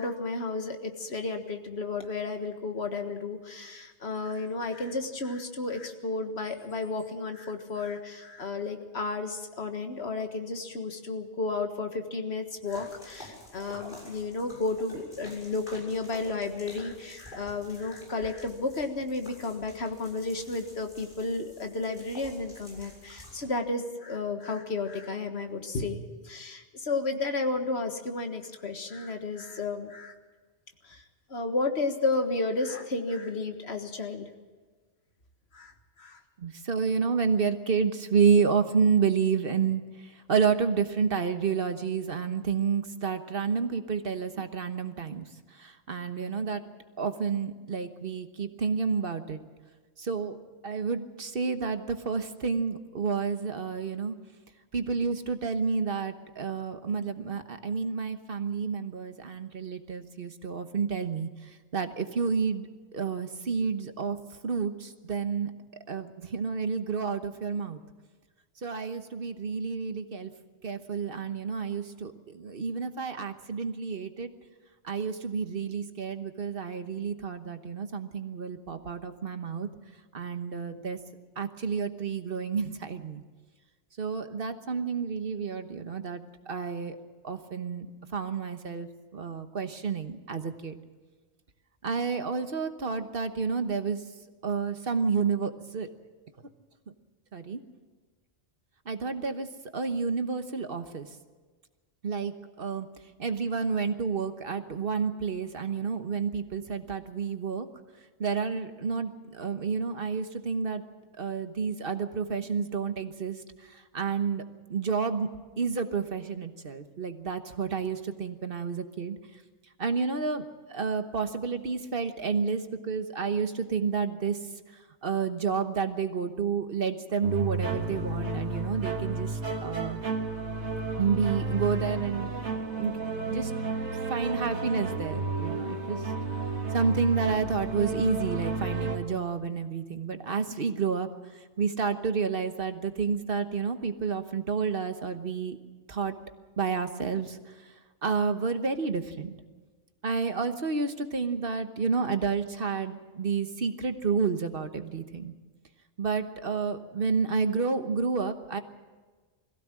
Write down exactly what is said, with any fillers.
of my house, it's very unpredictable about where I will go, what I will do. Uh, you know, I can just choose to explore by by walking on foot for uh, like hours on end, or I can just choose to go out for fifteen minutes walk. Um, you know, go to a local nearby library, uh, you know, collect a book, and then maybe come back, have a conversation with the people at the library, and then come back. So that is uh, how chaotic I am, I would say. So with that, I want to ask you my next question. That is, um, uh, what is the weirdest thing you believed as a child? So, you know, when we are kids, we often believe in a lot of different ideologies and things that random people tell us at random times. And, you know, that often, like, we keep thinking about it. So, I would say that the first thing was, uh, you know, people used to tell me that, uh, matlab, uh, I mean, my family members and relatives used to often tell me that if you eat uh, seeds of fruits, then uh, you know it'll grow out of your mouth. So I used to be really, really caref- careful, and you know, I used to, even if I accidentally ate it, I used to be really scared because I really thought that you know something will pop out of my mouth, and uh, there's actually a tree growing inside me. So that's something really weird, you know, that I often found myself uh, questioning as a kid. I also thought that, you know, there was uh, some universal, sorry, I thought there was a universal office. Like uh, everyone went to work at one place, and you know, when people said that we work, there are not, uh, you know, I used to think that uh, these other professions don't exist, and job is a profession itself. Like that's what I used to think when I was a kid. And you know, the uh, possibilities felt endless because I used to think that this uh, job that they go to lets them do whatever they want, and you know, they can just uh, be go there and just find happiness there. You know, it was something that I thought was easy, like finding a job and everything. But as we grow up, we start to realize that the things that you know people often told us or we thought by ourselves uh, were very different. I also used to think that you know adults had these secret rules about everything. But uh, when I grow grew up, I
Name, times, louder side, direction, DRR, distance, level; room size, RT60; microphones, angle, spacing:
voice 1, 0.0-26.0 26.2-30.1 30.8-31.0 31.3-34.3 35.5-35.7 36.0-36.2, left 3 dB, 70° left, 6 dB, 1.9 m, -32 dB
sound 1, 12.6-23.5, left 1 dB, 45° left, 6.9 m, -49 dB
voice 2, 36.4-39.8 40.3-45.3 45.6-46.6 47.0-49.4 50.0-50.4 50.6-54.2 54.7-61.3 61.7-62.7 62.9-64.2 64.4-65.5 65.9-67.8 68.6-70.3 70.6-74.3 74.8-79.7 80.1-81.0 81.4-83.2 84.0-87.0 87.2-87.9 88.1-90.8 91.8-94.0 94.4-95.9 97.3-97.6 98.9-99.5 99.7-101.1 102.0-102.9 103.2-107.7 108.2-110.8 111.2-113.4 113.7-114.4 114.7-115.3 115.6-119.2 119.8-124.4 125.0-130.0 131.0-132.3 132.8-132.9 133.3-133.5 134.1-136.0 136.7-141.1 141.6-145.6 145.9-146.1 146.6-147.4 148.0-149.3 150.0-155.3 156.0-158.6, right 5 dB, 55° right, 8 dB, 1.3 m, -30 dB
sound 2, 127.2-139.0, right 3 dB, 80° right, 2.1 m, -32 dB
22.0 x 16.0 x 7.6 m, 1.4 s
omnidirectional pair, 1.1 m